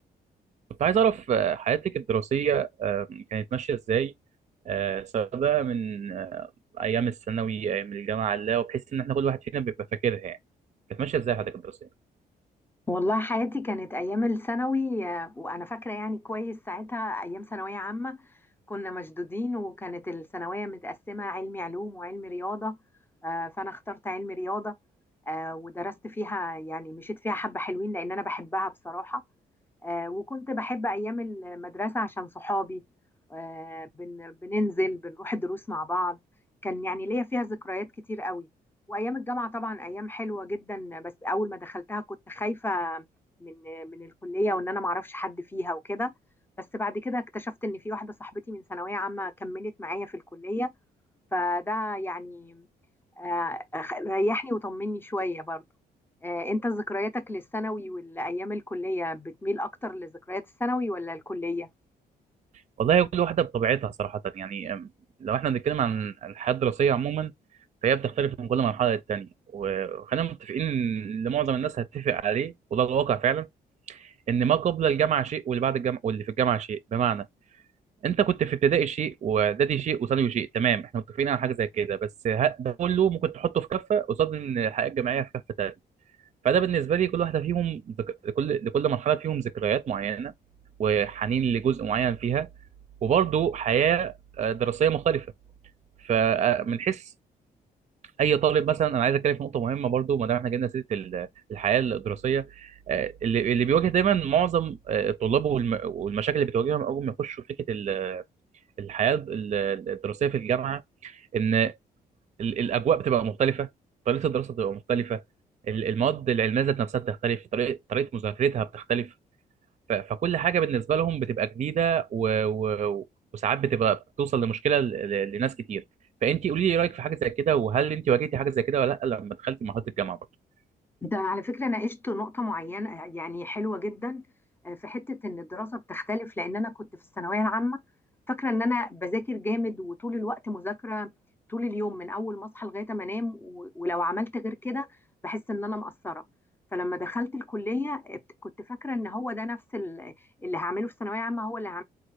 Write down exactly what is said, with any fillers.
كنت عايز أعرف آه، حياتك الدراسية آه، كانت ماشية إزاي؟ آه، سواء بقى من آه، أيام الثانوي، أيام الجامعة، لا، وبحيث إن إحنا كل واحد فينا بيبقى فاكرها يعني. كانت ماشية إزاي حياتك الدراسية؟ والله حياتي كانت أيام الثانوي، آه، وأنا فاكرة يعني كويس ساعتها أيام ثانوية عامة. كنا مشدودين وكانت الثانوية متقسمة علمي علوم وعلمي رياضة. آه، فأنا اخترت علمي رياضة. آه، ودرست فيها يعني مشيت فيها حبة حلوين لأن أنا بحبها بصراحة. آه، وكنت بحب أيام المدرسة عشان صحابي. آه، بن- بننزل بنروح الدروس مع بعض. كان يعني ليا فيها ذكريات كتير قوي. وأيام الجامعة طبعا أيام حلوة جدا، بس أول ما دخلتها كنت خايفة من من الكلية وإن أنا معرفش حد فيها وكده. بس بعد كده اكتشفت إن في واحدة صاحبتي من ثانوية عامة كملت معايا في الكلية. فده يعني آه، ريحني وطمني شوية برضه. آه، انت ذكرياتك للثانوي والايام الكليه بتميل اكتر لذكريات الثانوي ولا الكليه؟ والله كل واحدة بطبيعتها صراحة يعني. آم، لو إحنا بنتكلم عن الحياة الدراسية عموما، فهي بتختلف من كل مرحلة للتانية، وخلينا متفقين إن اللي معظم الناس هتتفق عليه، وده الواقع فعلا، إن ما قبل الجامعة شيء واللي بعد الجامعة واللي في الجامعة شيء. بمعنى انت كنت في ابتدائي شيء واعدادي شيء وثانوي شيء، تمام، احنا متفقين على حاجه زي كده، بس ه- ده كله ممكن تحطه في كفه قصاد ان الحياه الجامعيه في كفه تانيه. فده بالنسبه لي كل واحده فيهم ذك... لكل لكل مرحله فيهم ذكريات معينه وحنين لجزء معين فيها، وبرضه حياه آه، دراسيه مختلفه. فمن حيث اي طالب مثلا، انا عايز اتكلم في نقطه مهمه برضه ما دام احنا جبنا سيره ال- الحياه الدراسيه. آه، اللي اللي بيواجه دايما معظم آه، الطلاب والم- والمشاكل اللي بتواجههم اول ما يخشوا فكره ال- الحياه ال- الدراسيه في الجامعه، ان ال- الاجواء بتبقى مختلفه، طريقه الدراسه بتبقى مختلفه، ال- المواد العلميه ذات نفسها بتختلف، طريقه طريقه مذاكرتها بتختلف. ف- فكل حاجه بالنسبه لهم بتبقى جديده و... و... وساعات بتبقى بتوصل لمشكله ل... ل- لناس كتير. فانت قولي لي رايك في حاجه زي كده، وهل انت واجهتي حاجه زي كده ولا لا لما دخلتي مرحله الجامعه برضه؟ ده على فكرة ناقشت نقطة معينة يعني حلوة جدا. آه، في حتة إن الدراسة بتختلف، لأن أنا كنت في الثانوية العامة فاكرة إن أنا بذاكر جامد وطول الوقت مذاكرة طول اليوم من أول ما أصحى لغاية ما أنام، و- ولو عملت غير كده بحس إن أنا مقصرة. فلما دخلت الكلية ابت- كنت فاكرة إن هو ده نفس ال- اللي هعمله في الثانوية عامة هو اللي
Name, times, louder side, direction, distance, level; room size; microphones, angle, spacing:
voice 1, 0.8-4.1 4.7-10.4 10.9-11.8 62.8-64.9 65.2-67.3 67.8-73.5 73.9-77.3 78.0-85.3 85.6-85.7 86.4-90.3 90.8-92.5 93.0-95.3 96.0-97.1 98.2-108.2 108.8-111.8 112.4-113.7 114.1-115.2 115.7-119.1 119.9-123.1 123.3-125.8 126.2-130.2, right 8 dB, 45° right, 0.5 m, -26 dB
voice 2, 12.9-18.2 18.7-22.8 23.2-24.7 25.3-29.2 29.8-32.8 33.3-36.2 36.6-38.5 38.9-43.0 43.4-46.1 46.6-50.7 51.3-52.7 53.2-55.6 56.2-61.7 131.0-134.2 134.6-136.9 137.2-137.8 138.3-141.1 141.5-144.9 145.2-146.2 146.7-150.1 150.4-151.8, left 1 dB, 15° left, 0.7 m, -32 dB
4.0 x 2.5 x 4.7 m
cardioid pair, 115°, 16 cm